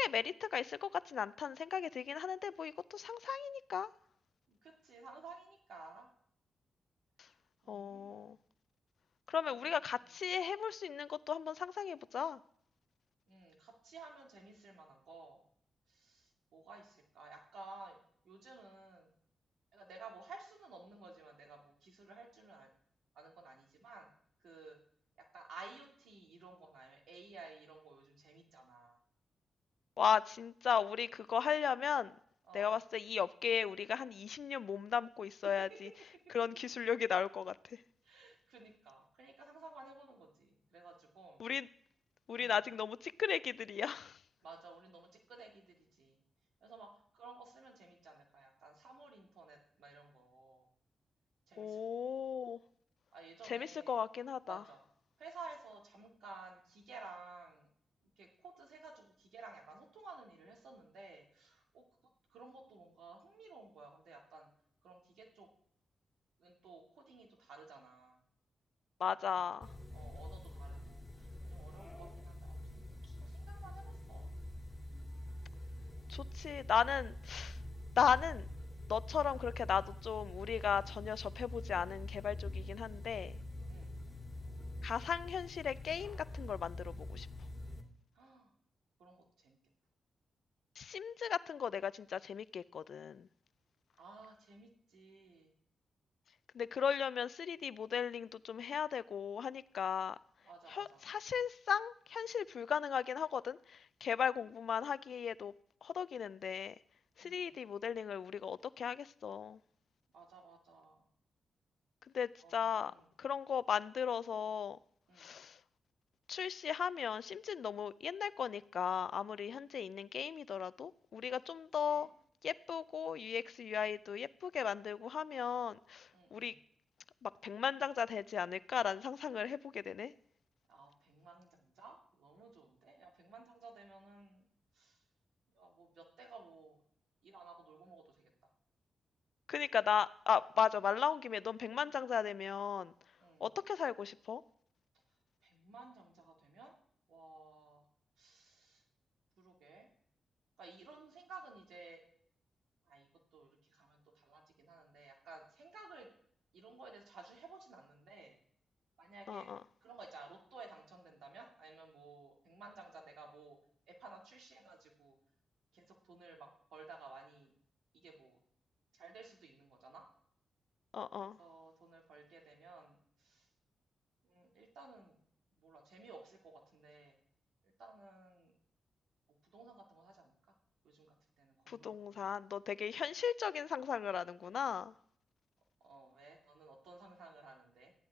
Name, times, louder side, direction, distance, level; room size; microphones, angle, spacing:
voice 1, 0.0-3.9 7.7-8.4 9.3-12.4 30.0-32.1 32.5-35.9 36.3-37.5 41.4-41.7 42.3-44.2 51.6-52.6 53.5-54.6 69.0-69.7 76.1-77.6 78.0-78.4 78.9-83.3 84.8-87.3 90.8-93.3 96.5-100.2 100.7-105.5 105.8-106.7 107.2-109.6 112.1-112.9 113.2-114.8 115.2-115.6 116.3-122.1 122.4-126.5 127.2-130.1 139.5-142.9 143.4-144.4 159.3-159.6 170.9-171.4 181.7-184.9, left 7 dB, 70° left, 0.4 m, -36 dB
voice 2, 4.5-6.1 7.2-7.3 7.6-8.4 9.4-9.7 10.0-10.1 13.3-15.4 15.9-18.0 18.2-19.1 19.7-22.7 23.1-24.1 24.4-24.8 25.2-29.0 32.5-32.7 35.6-35.9 38.0-41.5 42.4-42.6 44.4-46.2 46.6-50.7 51.5-51.8 53.1-54.0 54.4-54.8 55.2-57.7 58.2-61.8 62.3-64.5 64.8-65.5 66.4-68.2 69.2-72.8 73.2-74.3 79.1-79.3 83.7-83.9 88.1-88.5 89.0-89.6 94.0-95.5 100.4-101.1 107.2-107.5 110.1-111.1 112.4-113.1 115.1-115.3 121.7-122.1 126.1-126.6 130.7-134.5 134.7-135.0 135.5-136.8 137.2-138.3 143.2-143.5 145.4-146.7 147.1-147.9 148.2-148.8 149.4-149.9 150.6-152.0 152.9-156.1 156.5-158.4 159.0-159.5 159.8-163.6 163.9-165.2 165.7-167.5 167.9-168.4 168.9-170.1 171.2-173.5 174.2-175.2 175.6-177.2 177.6-178.5 179.3-180.3 180.8-182.3 185.8-187.9, right 3 dB, 80° right, 2.3 m, -55 dB
sound 1, 69.6-87.8, left 1 dB, 20° left, 2.5 m, -46 dB
14.0 x 10.5 x 3.6 m
supercardioid pair, 45°, 0 cm